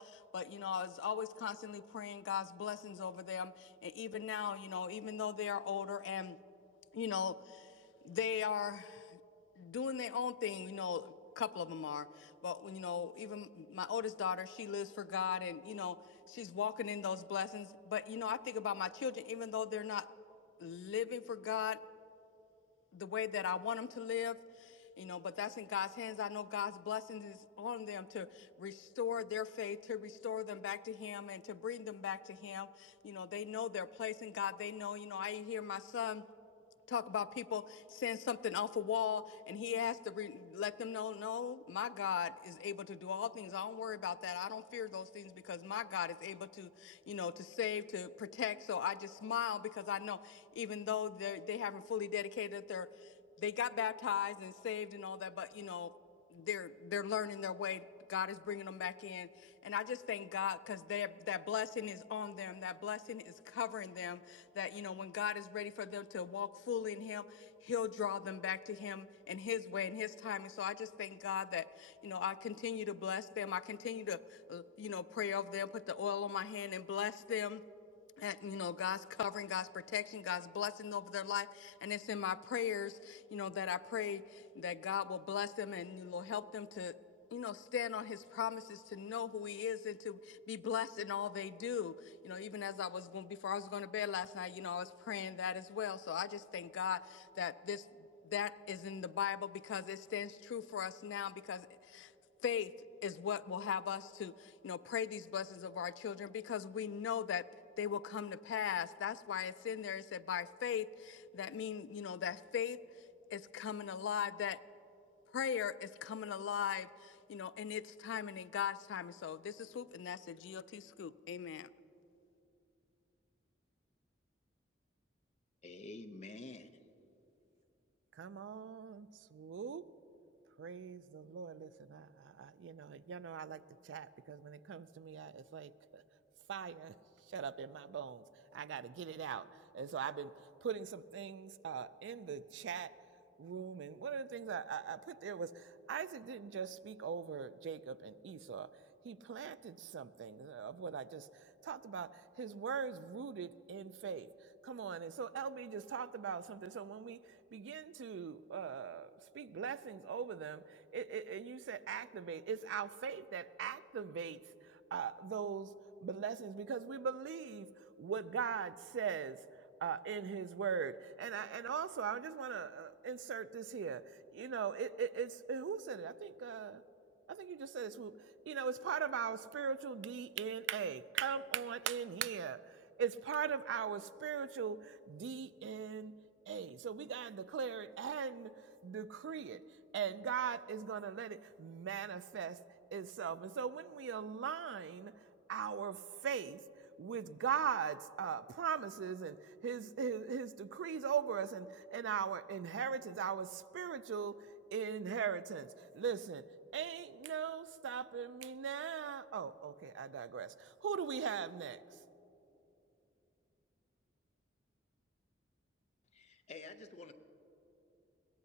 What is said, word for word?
But, you know, I was always constantly praying God's blessings over them. And even now, you know, even though they are older and, you know, they are doing their own thing, you know, a couple of them are. But, you know, even my oldest daughter, she lives for God and, you know, she's walking in those blessings. But, you know, I think about my children, even though they're not living for God the way that I want them to live, you know, but that's in God's hands. I know God's blessings is on them to restore their faith, to restore them back to Him and to bring them back to Him. You know, they know their place in God. They know, you know, I hear my son talk about people saying something off a wall and he has to re- let them know, no, my God is able to do all things. I don't worry about that. I don't fear those things because my God is able to, you know, to save, to protect. So I just smile because I know even though they haven't fully dedicated their They got baptized and saved and all that, but, you know, they're they're learning their way. God is bringing them back in. And I just thank God because that blessing is on them. That blessing is covering them. That, you know, when God is ready for them to walk fully in Him, He'll draw them back to Him in His way, in His timing. So I just thank God that, you know, I continue to bless them. I continue to, you know, pray over them, put the oil on my hand and bless them. And, you know, God's covering, God's protection, God's blessing over their life. And it's in my prayers, you know, that I pray that God will bless them and, you know, help them to, you know, stand on His promises, to know who He is and to be blessed in all they do. You know, even as I was going, before I was going to bed last night, you know, I was praying that as well. So I just thank God that this, that is in the Bible because it stands true for us now, because faith is what will have us to, you know, pray these blessings of our children because we know that they will come to pass. That's why it's in there. It said by faith. That means, you know, that faith is coming alive. That prayer is coming alive, you know, in its time and in God's time. And so this is Swoop, and that's the G O T Scoop. Amen. Amen. Come on, Swoop. Praise the Lord. Listen, I, I, you know, y'all know I like to chat because when it comes to me, I, it's like fire shut up in my bones. I got to get it out. And so I've been putting some things uh, in the chat room. And one of the things I, I, I put there was Isaac didn't just speak over Jacob and Esau. He planted something of what I just talked about. His words rooted in faith. Come on. And so L B just talked about something. So when we begin to uh, speak blessings over them, it, it, and you said activate, it's our faith that activates uh, those blessings because we believe what God says Uh, in His word. And I, and also, I just want to uh, insert this here. You know, it, it, it's, who said it? I think, uh, I think you just said it, Swoop. You know, it's part of our spiritual D N A. Come on in here. It's part of our spiritual D N A. So we got to declare it and decree it. And God is going to let it manifest itself. And so when we align our faith with God's uh, promises and his, his his decrees over us and, and our inheritance, our spiritual inheritance. Listen, ain't no stopping me now. Oh, okay, I digress. Who do we have next? Hey, I just want to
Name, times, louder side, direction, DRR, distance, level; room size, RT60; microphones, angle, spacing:
voice 1, 0.0-6.4 6.9-7.7 8.0-9.2 9.6-16.0 16.3-20.1 20.6-21.8 22.9-36.2 36.9-53.1 53.4-55.9 56.3-77.6 78.2-87.0 87.3-97.9 98.2-102.1 102.4-102.7 103.0-107.5 107.8-112.8 113.3-114.6 115.3-121.7, left 8 dB, 85° left, 17 dB, 0.3 m, -39 dB
voice 2, 125.6-126.7 216.1-217.1, left 3 dB, 40° left, 7 dB, 0.6 m, -49 dB
voice 3, 128.2-129.9 130.6-136.0 136.5-137.0 137.3-138.2 138.5-140.3 140.6-142.9 143.4-148.7 149.0-154.3 154.6-165.7 166.0-169.4 169.8-176.8 177.3-186.1 186.5-189.6 189.9-192.6 192.9-195.1 195.5-206.4 206.7-211.8, right 7 dB, 90° right, 16 dB, 0.4 m, -40 dB
21.5 x 17.0 x 2.8 m, 2.9 s
head